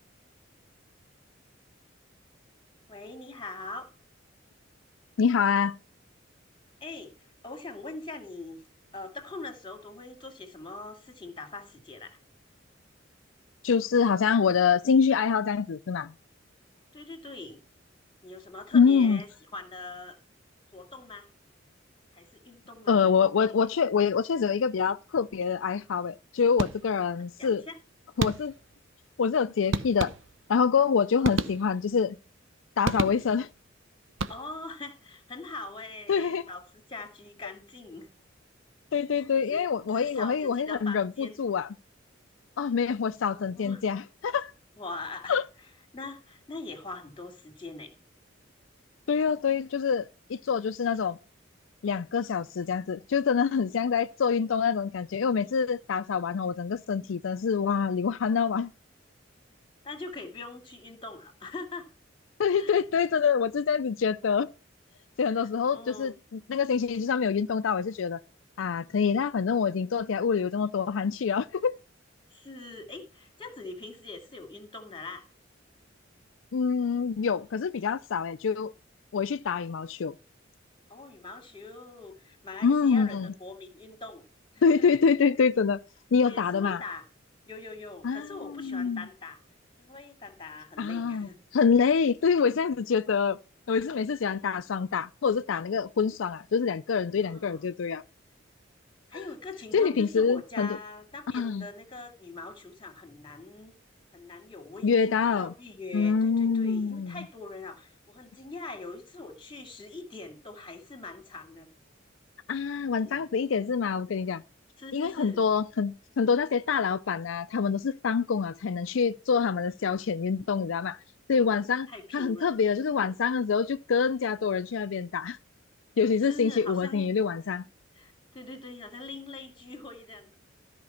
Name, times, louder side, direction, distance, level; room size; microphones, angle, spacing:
voice 1, 2.9-3.9 6.8-7.1 7.4-8.6 8.9-12.2 16.9-17.6 18.2-19.3 19.5-20.2 20.7-21.3 22.1-23.1 27.4-27.8 31.2-31.3 34.3-36.6 36.9-38.1 39.2-39.6 39.9-41.4 43.3-43.8 44.8-45.4 45.9-47.9 59.8-61.9 62.5-62.8 65.3-66.1 72.3-75.3 80.9-84.2 84.5-84.9 86.2-87.0 87.5-89.4 89.8-91.4 97.2-97.6 99.1-103.7 104.1-111.7 112.9-113.3 114.8-115.4 121.3-121.5 121.9-122.5 126.2-127.1 128.0-130.3, left 3 dB, 25° left, 2.3 m, -42 dB
voice 2, 5.2-5.8 13.6-16.1 18.7-19.2 22.9-27.6 28.2-28.5 29.2-30.1 30.5-32.2 32.8-33.5 36.1-36.5 38.9-41.7 42.6-44.5 45.3-45.4 49.1-51.2 51.8-58.7 62.4-64.5 65.2-68.2 68.6-71.8 76.5-78.7 79.1-80.1 82.6-83.3 84.6-85.8 86.1-86.8 88.0-89.1 90.8-93.4 93.7-98.0 99.1-99.3 99.7-100.8 101.3-101.7 104.8-105.5 105.9-107.2 112.5-114.4 114.9-121.0 121.3-121.9 122.1-125.4 126.0-127.6, left 6 dB, 80° left, 0.4 m, -26 dB
sound 1, 26.6-27.1 28.2-28.8 29.7-30.6 31.2-32.0 32.8-33.6 34.1-34.8, right 3 dB, 85° right, 0.8 m, -32 dB
13.0 x 5.2 x 5.8 m
head